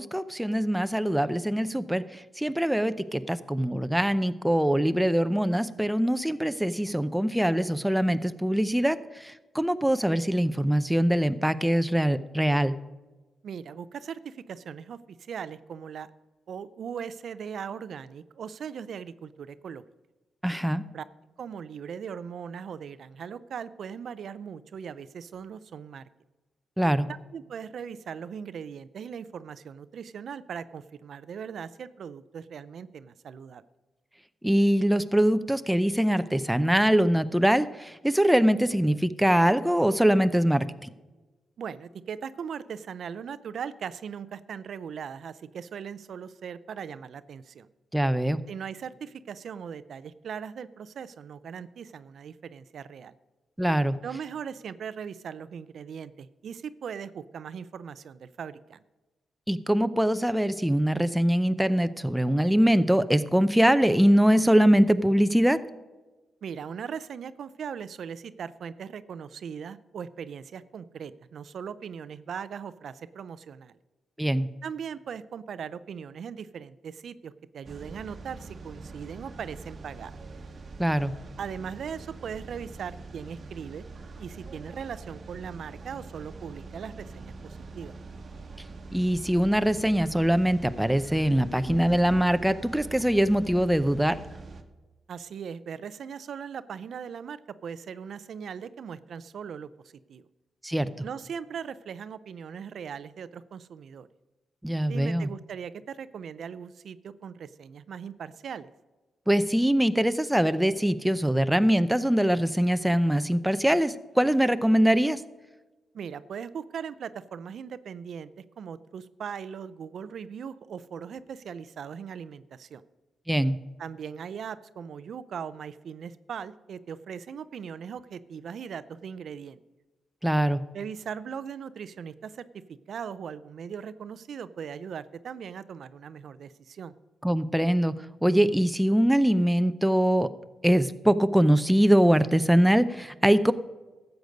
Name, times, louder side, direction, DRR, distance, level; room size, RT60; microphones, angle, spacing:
voice 1, 0.0-12.8 20.4-20.8 26.8-27.1 34.4-40.9 47.9-48.4 53.6-54.0 59.5-65.6 74.2-74.5 80.8-81.1 88.9-94.2 100.6-100.9 104.6-105.3 109.3-115.2 123.3-123.6 130.2-130.6 137.2-137.9 138.2-140.3 140.6-143.5, equal, 5° right, 11 dB, 0.6 m, -23 dB
voice 2, 13.4-16.1 16.5-19.8 20.9-21.0 21.4-26.0 27.1-33.6 41.6-47.7 48.5-53.1 54.0-58.8 66.4-73.8 74.6-80.2 81.4-83.8 84.2-87.9 95.1-99.7 100.1-100.2 101.0-104.1 104.9-108.7 115.9-122.8 123.8-129.6 130.7-132.4 132.9-136.9, right 7 dB, 70° right, 15 dB, 0.4 m, -39 dB
sound 1, 77.6-94.6, right 3 dB, 50° right, 1.1 m, -43 dB
13.0 x 8.0 x 5.2 m, 1.2 s
cardioid pair, 85°, 0 cm